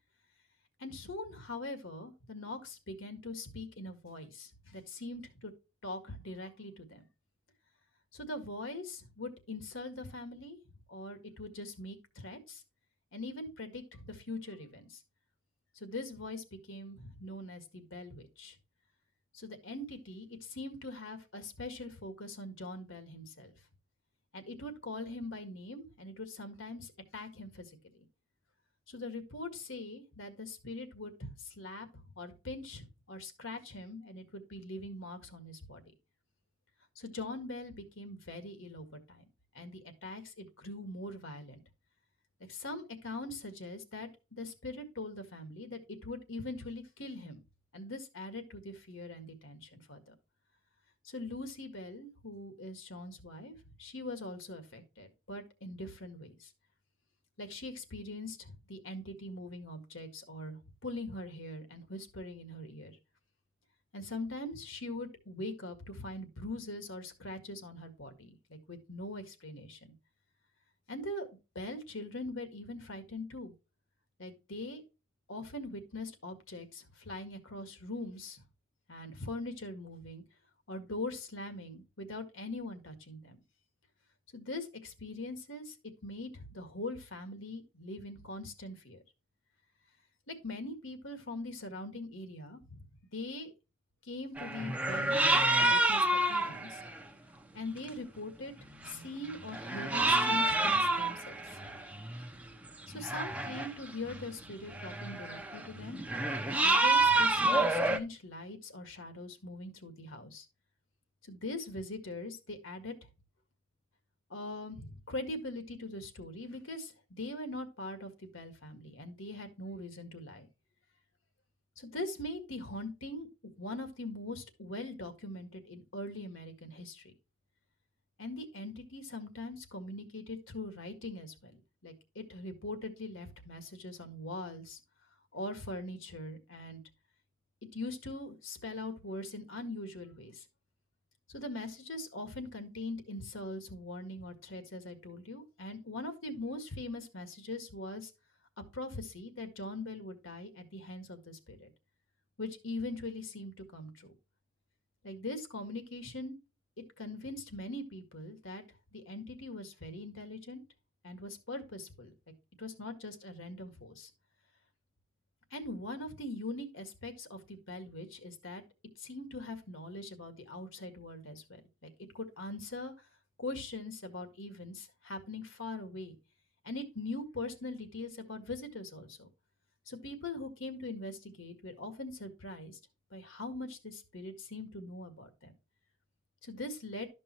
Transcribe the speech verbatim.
And soon, however, the Nox began to speak in a voice that seemed to talk directly to them. So the voice would insult the family, or it would just make threats and even predict the future events. So this voice became known as the Bell Witch. So the entity, it seemed to have a special focus on John Bell himself. And it would call him by name and it would sometimes attack him physically. So the reports say that the spirit would slap or pinch or scratch him and it would be leaving marks on his body. So John Bell became very ill over time and the attacks it grew more violent. Like some accounts suggest that the spirit told the family that it would eventually kill him and this added to the fear and the tension further. So Lucy Bell, who is John's wife, she was also affected but in different ways. Like she experienced the entity moving objects or pulling her hair and whispering in her ear. And sometimes she would wake up to find bruises or scratches on her body, like with no explanation. And the Bell children were even frightened too. Like they often witnessed objects flying across rooms and furniture moving or doors slamming without anyone touching them. So these experiences it made the whole family live in constant fear. Like many people from the surrounding area, they came to the Bell home to witness the events and they reported seeing or hearing strange things themselves. So some claimed to hear the spirit talking directly to them, but others they saw strange lights or shadows moving through the house. So these visitors they added um, credibility to the story because they were not part of the Bell family and they had no reason to lie. So this made the haunting one of the most well documented in early American history. And the entity sometimes communicated through writing as well. Like it reportedly left messages on walls or furniture, and it used to spell out words in unusual ways. So the messages often contained insults, warning, or threats, as I told you. And one of the most famous messages was a prophecy that John Bell would die at the hands of the spirit, which eventually seemed to come true. Like this communication, it convinced many people that the entity was very intelligent and was purposeful. Like it was not just a random force. And one of the unique aspects of the Bell Witch is that it seemed to have knowledge about the outside world as well. Like it could answer questions about events happening far away, and it knew personal details about visitors also. So people who came to investigate were often surprised by how much the spirit seemed to know about them. So this led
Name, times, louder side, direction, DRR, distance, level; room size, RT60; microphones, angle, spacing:
voice 1, 0.8-5.5 5.8-7.0 8.1-10.6 10.9-12.6 13.1-15.0 15.8-18.6 19.3-23.5 24.3-28.1 28.9-35.8 37.0-39.2 39.5-41.6 42.5-47.4 47.7-50.1 51.0-56.5 57.4-63.0 63.9-69.9 70.9-71.3 71.6-73.5 74.2-74.8 75.3-78.4 78.9-80.2 80.7-83.4 84.3-85.8 86.0-89.0 90.3-92.8 93.1-93.5 94.0-96.8 97.5-98.5 98.8-101.6 102.9-106.0 106.5-110.5 111.2-112.9 114.3-120.5 121.8-127.1 128.2-134.8 135.3-136.8 137.7-140.4 141.3-148.1 148.7-151.7 152.4-154.1 155.0-156.4 157.0-158.6 158.9-160.6 161.0-162.1 162.6-164.1 165.5-168.6 169.0-173.1 173.4-176.2 176.6-179.3 179.9-182.8 183.1-185.5 186.4-187.1, left 2 dB, 75° left, 7 dB, 1.9 m, -42 dB
sound 1, 94.4-97.0 97.9-98.0 98.7-99.0 99.3-102.3 102.9-103.7 104.1-108.0, right 2 dB, 5° right, 0.8 m, -29 dB
12.5 x 5.4 x 3.0 m, 0.28 s
head